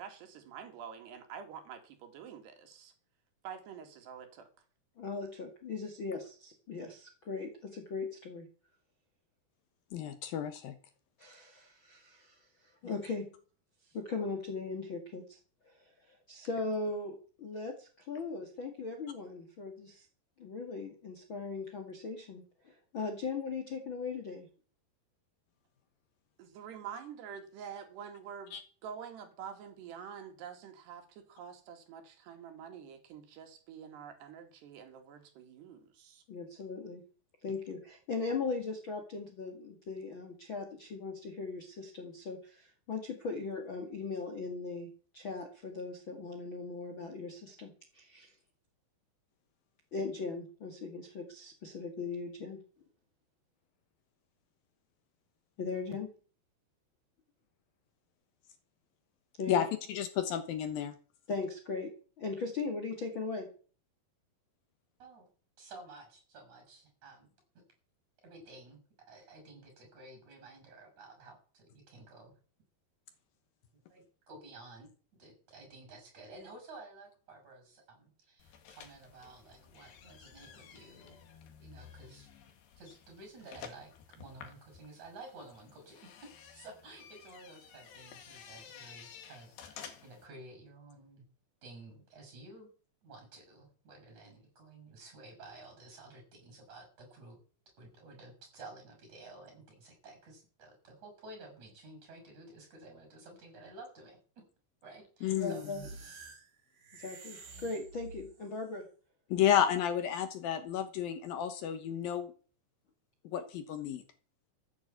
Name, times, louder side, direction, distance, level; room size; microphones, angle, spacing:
voice 1, 0.0-2.9 3.4-4.5 26.4-28.6 28.8-36.2, right 7 dB, 80° right, 4.2 m, -47 dB
voice 2, 5.0-8.5 11.2-13.3 13.9-15.4 15.7-20.1 20.4-24.5 36.3-37.0 37.4-44.9 45.1-48.3 49.9-52.6 55.6-56.1 59.4-59.6 61.3-61.9 62.2-63.5 105.3-105.9 106.9-108.9, left 4 dB, 45° left, 1.8 m, -39 dB
voice 3, 9.9-10.8 28.5-28.6 59.5-60.9 105.2-105.5 109.3-112.3 113.2-114.0, left 10 dB, 70° left, 2.7 m, -31 dB
voice 4, 65.6-67.6 68.2-72.4 73.7-81.2 81.6-82.3 82.8-91.3 91.6-92.7 93.0-97.4 97.8-104.2 104.8-105.6, right 2 dB, 45° right, 8.1 m, -53 dB
sound 1, 78.4-90.3, left 8 dB, 90° left, 4.2 m, -53 dB
sound 2, 105.3-108.6, right 3 dB, 65° right, 5.6 m, -50 dB
14.5 x 9.0 x 8.2 m
omnidirectional pair, 4.8 m